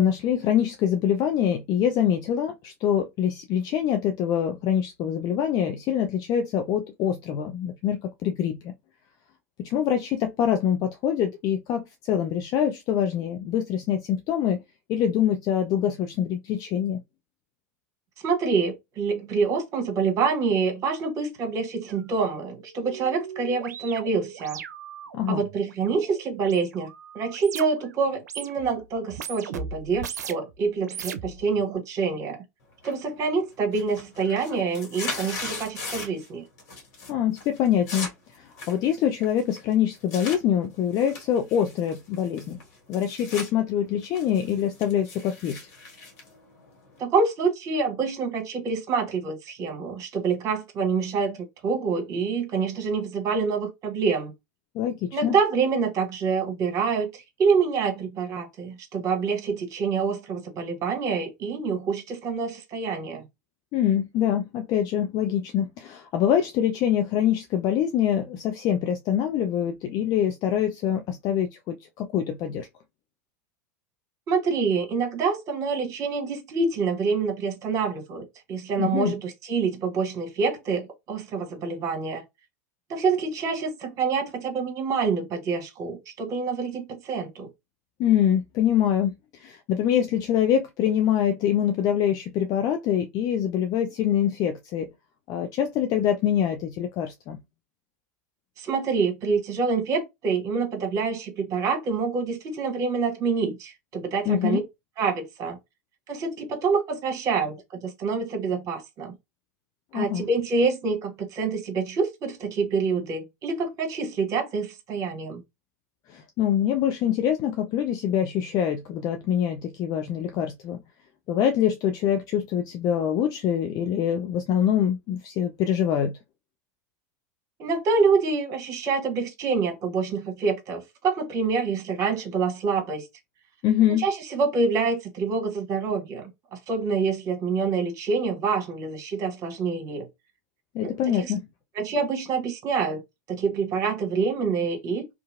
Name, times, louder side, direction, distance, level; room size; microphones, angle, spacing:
voice 1, 0.0-8.7 9.6-14.6 14.9-17.0 25.1-25.4 37.1-38.1 38.7-42.6 42.9-45.6 54.7-55.3 63.7-72.7 78.8-79.1 88.0-89.1 89.4-94.9 95.3-97.4 104.3-104.6 109.9-110.2 116.1-120.8 121.3-126.2 133.6-134.0 140.7-141.4, left 9 dB, 45° left, 0.5 m, -24 dB
voice 2, 18.2-24.6 25.3-32.4 32.8-36.4 47.0-54.3 55.1-57.1 57.4-63.3 74.3-82.2 82.9-87.5 98.6-104.6 105.0-105.6 106.1-109.2 109.9-115.4 127.6-133.1 134.0-136.2 136.5-140.1 140.8-141.3 141.7-143.0 143.3-145.1, right 5 dB, 40° right, 1.1 m, -26 dB
sound 1, 21.9-22.0 22.3-27.9 28.2-28.7 29.1-30.5 30.8-31.7, right 7 dB, 80° right, 0.4 m, -39 dB
sound 2, 32.8-33.3 33.6-36.3 36.6-37.1 37.4-40.4 40.9-43.5 43.9-47.0, left 3 dB, 60° left, 1.5 m, -38 dB
2.7 x 2.5 x 2.4 m
hypercardioid pair, 95°, 9 cm